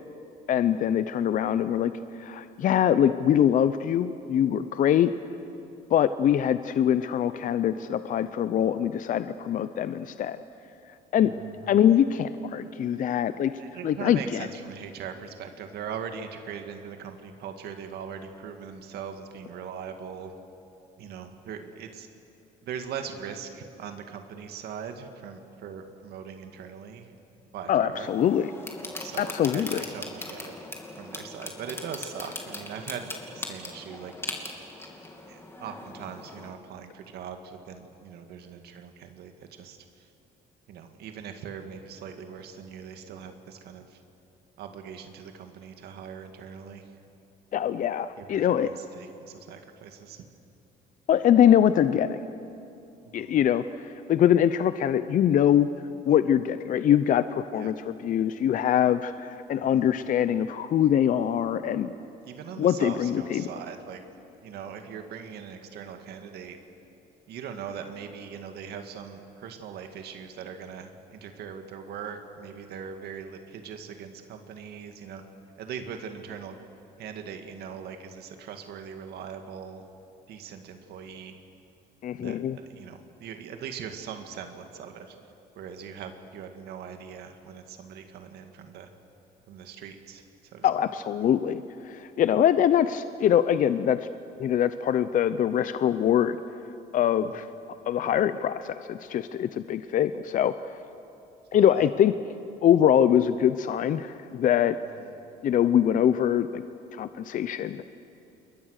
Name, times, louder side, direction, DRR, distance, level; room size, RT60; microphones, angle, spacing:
voice 1, 0.5-1.9 2.2-5.1 5.9-10.4 11.1-11.3 11.7-13.5 13.8-14.5 27.7-28.5 29.2-29.8 47.5-48.7 51.1-52.2 53.1-53.6 54.1-55.7 56.1-61.9 62.6-63.4 82.0-82.6 90.6-94.0 94.4-96.4 96.9-97.5 97.9-100.5 101.5-102.1 102.6-104.8 105.4-106.6 106.9-107.8, left 10 dB, 50° left, 12 dB, 0.7 m, -23 dB
voice 2, 11.2-11.6 11.9-12.0 13.6-20.3 21.0-22.1 22.6-27.1 27.5-28.1 29.0-30.6 31.0-33.1 33.3-34.1 35.3-40.1 40.7-44.0 44.6-46.8 48.2-50.2 53.1-53.4 57.5-57.7 59.5-59.9 62.3-64.0 64.4-66.6 67.3-75.2 75.6-76.6 77.0-79.8 80.3-81.4 82.1-85.2 85.6-88.9 89.5-90.2 90.5-90.7 101.5-101.9 105.0-105.1, right 7 dB, 75° right, 6 dB, 2.0 m, -40 dB
sound 1, 27.9-36.5, left 2 dB, 15° left, 2.8 m, -40 dB
28.0 x 22.0 x 6.6 m, 2.8 s
cardioid pair, 110°, 17 cm